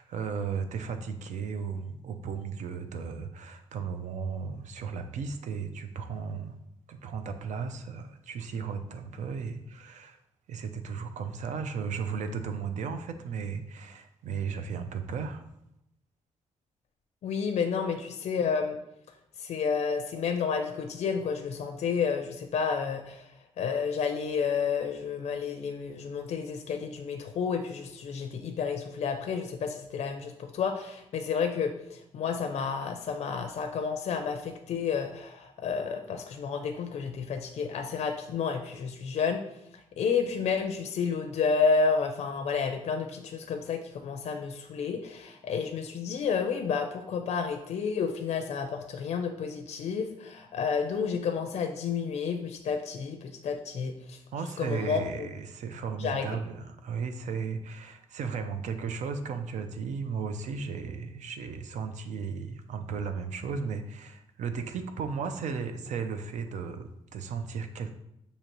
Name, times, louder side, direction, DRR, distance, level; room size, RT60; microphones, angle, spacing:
voice 1, 0.0-6.5 6.9-10.2 10.5-15.4 54.3-67.9, right 5 dB, 85° right, 8 dB, 0.5 m, -35 dB
voice 2, 17.2-18.8 19.4-23.3 23.6-39.4 40.0-54.2 54.6-55.3 56.0-56.3, left 5 dB, 65° left, 5 dB, 0.4 m, -30 dB
6.5 x 2.8 x 2.9 m, 0.81 s
wide cardioid pair, 135°, 12 cm